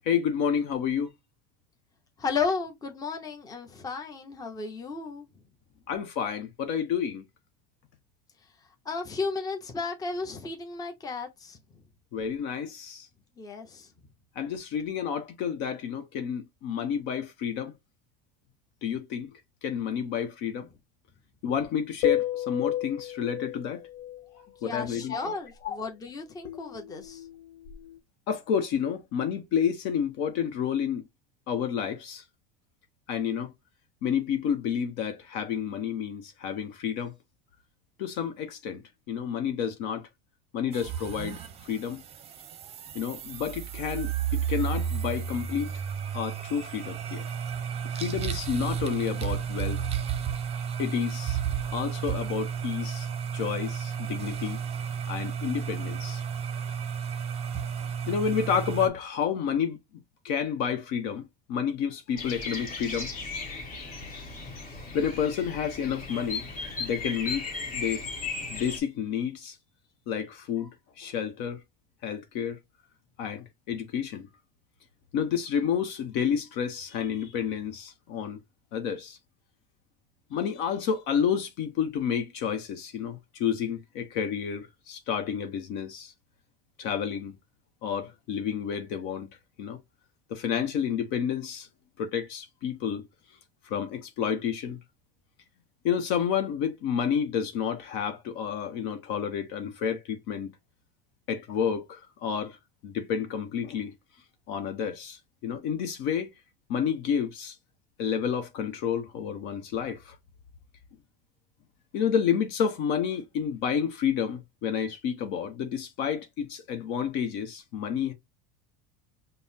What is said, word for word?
Hey, good morning. How are you? Hello, good morning. I'm fine. How are you? I'm fine. What are you doing? A few minutes back, I was feeding my cats. Very nice. Yes. I'm just reading an article that, you know, can money buy freedom? Do you think? Can money buy freedom? You want me to share some more things related to that? What Yeah, I'm reading from? sure. What do you think over this? Of course, you know, money plays an important role in our lives. And, you know, many people believe that having money means having freedom to some extent. You know, money does not, money does provide freedom, you know but it can it cannot buy complete or true freedom here. Freedom is not only about wealth, it is also about peace, choice, dignity, and independence. You know when we talk about how money can buy freedom, money gives people economic freedom. When a person has enough money, they can meet their basic needs like food, shelter, healthcare, and education. You know this removes daily stress and independence on others. Money also allows people to make choices, you know choosing a career, starting a business, traveling, or living where they want. You know the financial independence protects people from exploitation. You know someone with money does not have to uh, you know tolerate unfair treatment at work or depend completely on others. You know, in this way, money gives a level of control over one's life. You know, the limits of money in buying freedom, when I speak about that, despite its advantages, money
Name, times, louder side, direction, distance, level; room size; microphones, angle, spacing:
voice 1, 0.0-1.1 5.9-7.2 12.1-13.1 14.3-17.7 18.8-19.3 19.6-20.7 21.4-23.9 24.6-25.3 25.6-25.8 28.3-31.0 31.5-32.2 33.1-33.5 34.0-37.1 38.0-40.1 40.5-42.0 42.9-45.7 46.1-47.3 47.9-49.8 50.8-51.4 51.7-54.6 55.1-56.2 58.1-59.8 60.2-63.1 64.9-66.4 66.8-67.5 67.7-68.0 68.5-69.6 70.1-70.7 71.0-71.6 72.0-72.6 73.2-74.3 75.1-78.4 78.7-79.2 80.3-86.1 86.8-87.4 87.8-89.8 90.3-91.7 92.0-93.1 93.6-94.8 95.8-100.5 101.3-102.6 102.8-104.0 104.5-106.3 106.7-107.5 108.0-110.2 111.9-118.1, left 7 dB, 60° left, 0.9 m, -30 dB
voice 2, 2.2-5.3 8.8-11.6 13.4-13.9 24.6-27.2, left 4 dB, 20° left, 0.8 m, -33 dB
sound 1, 22.0-24.2 26.4-28.0, left 12 dB, 85° left, 0.6 m, -32 dB
sound 2, 40.7-58.9, right 7 dB, 30° right, 0.7 m, -32 dB
Bird vocalization bird call bird song, 62.2-68.8, left 3 dB, 40° left, 1.5 m, -36 dB
5.4 x 2.1 x 2.7 m
supercardioid pair, 120°, 20 cm